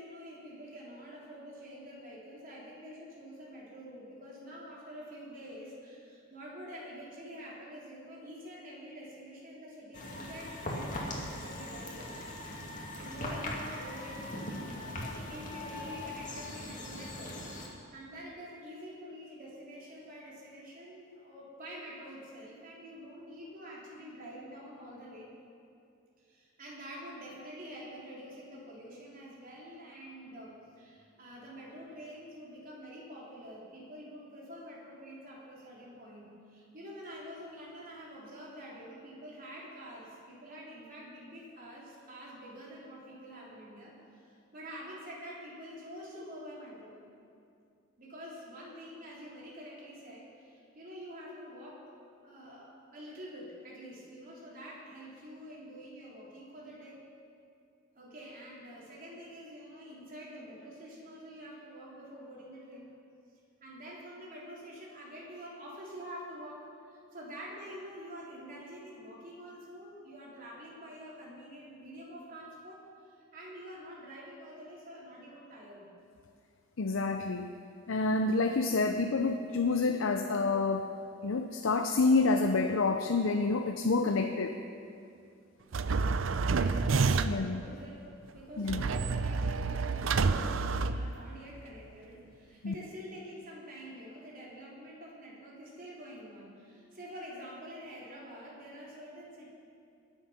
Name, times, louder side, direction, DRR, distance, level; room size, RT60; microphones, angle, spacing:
voice 1, 0.0-12.2 13.0-25.3 26.3-47.0 48.0-51.8 52.2-57.1 57.9-62.9 63.6-75.9 86.3-99.5, equal, 45° right, -5 dB, 3.7 m, -47 dB
sound 1, 9.9-17.7, left 1 dB, 40° left, 2.3 m, -40 dB
voice 2, 76.8-77.5 77.9-80.9 81.2-84.5 87.3-87.6 88.6-88.8 92.6-92.7, left 3 dB, 75° left, 6 dB, 0.6 m, -28 dB
sound 2, 85.7-87.6 88.7-91.5, right 4 dB, 75° right, 0.5 m, -29 dB
21.5 x 7.9 x 5.8 m, 2.5 s
head